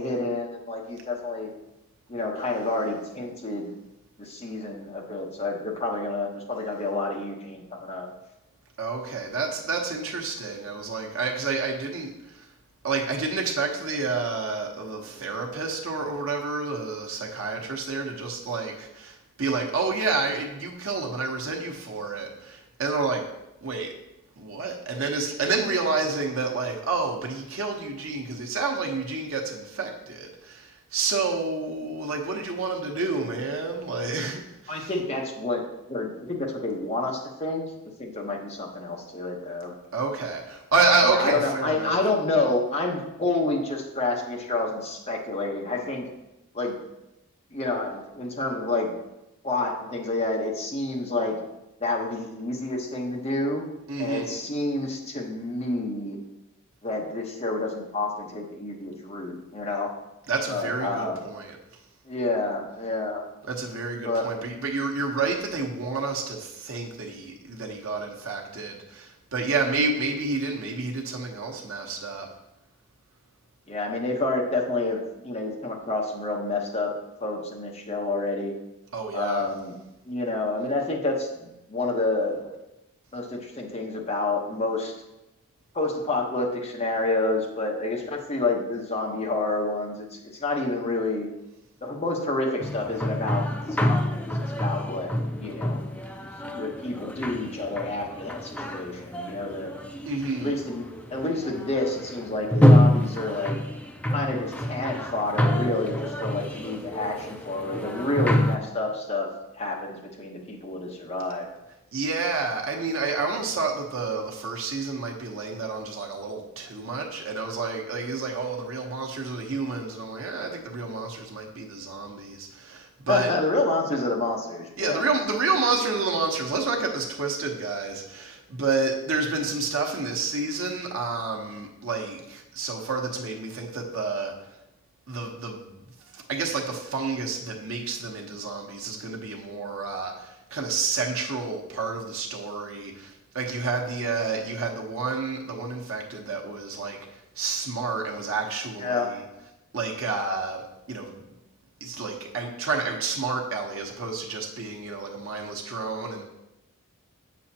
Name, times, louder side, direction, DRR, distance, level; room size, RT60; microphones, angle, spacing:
voice 1, 0.0-1.5 2.1-3.7 4.2-8.1 34.7-35.6 35.9-37.6 38.0-39.7 41.0-46.1 46.5-46.8 47.5-48.9 49.4-51.4 51.8-53.6 54.0-56.2 56.8-59.9 60.5-61.2 62.0-63.2 64.0-64.3 73.7-76.9 77.2-78.5 79.1-79.8 80.1-82.5 83.1-84.9 85.7-91.3 91.8-95.9 96.5-99.7 100.4-103.5 104.0-109.3 109.6-111.5 123.1-125.0 148.8-149.1, left 2 dB, 30° left, 0 dB, 1.0 m, -29 dB
voice 2, 8.8-12.5 12.8-23.2 23.6-23.9 24.4-34.9 39.9-42.0 53.9-54.4 60.3-61.6 63.4-72.3 78.9-79.4 100.1-100.6 111.9-123.3 124.8-134.3 135.1-135.9 136.1-147.0 147.4-149.2 149.7-150.6 150.9-151.2 151.8-156.2, right 4 dB, 70° right, 1 dB, 1.0 m, -29 dB
sound 1, 92.6-108.6, left 1 dB, 5° left, 0.3 m, -26 dB
7.9 x 6.3 x 2.8 m, 0.92 s
head